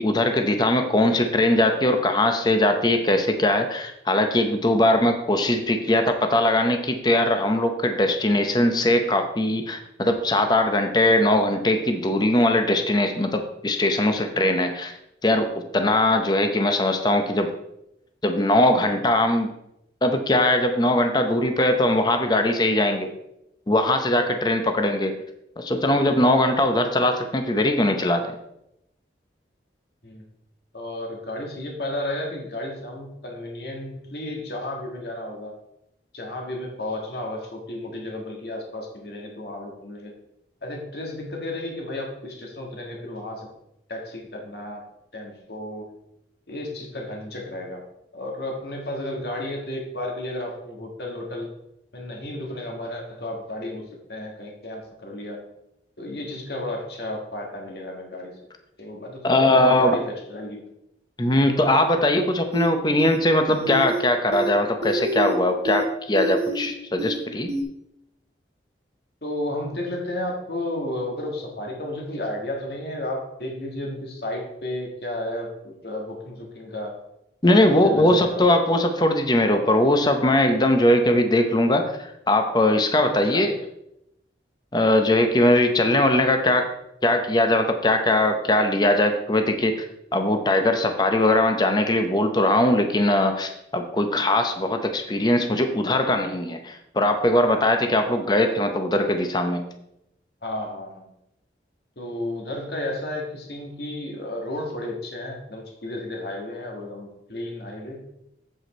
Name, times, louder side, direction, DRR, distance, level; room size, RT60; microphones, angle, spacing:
voice 1, 0.0-15.0 15.2-15.5 15.7-17.5 18.2-19.5 20.0-23.1 23.7-25.1 25.6-28.3 59.2-60.0 61.2-67.5 77.4-81.9 82.3-83.5 84.7-86.7 87.0-89.7 90.1-99.6, left 1 dB, 25° left, 6 dB, 0.7 m, -20 dB
voice 2, 30.7-35.5 36.1-40.1 40.6-43.5 43.9-44.8 45.1-45.9 46.5-47.8 48.1-51.5 51.9-55.4 56.0-58.3 58.8-60.6 69.2-77.0 77.4-78.5 83.3-83.4 100.4-101.1 102.0-108.0, left 1 dB, 60° left, 0 dB, 1.7 m, -33 dB
sound 1, 62.5-62.7 63.0-63.2 63.5-64.0 64.3-64.5 64.8-65.3 65.6-65.8 66.1-66.7 67.0-67.2 67.5-67.6, equal, 80° right, 1.5 m, -27 dB
7.9 x 5.5 x 4.3 m, 0.82 s
head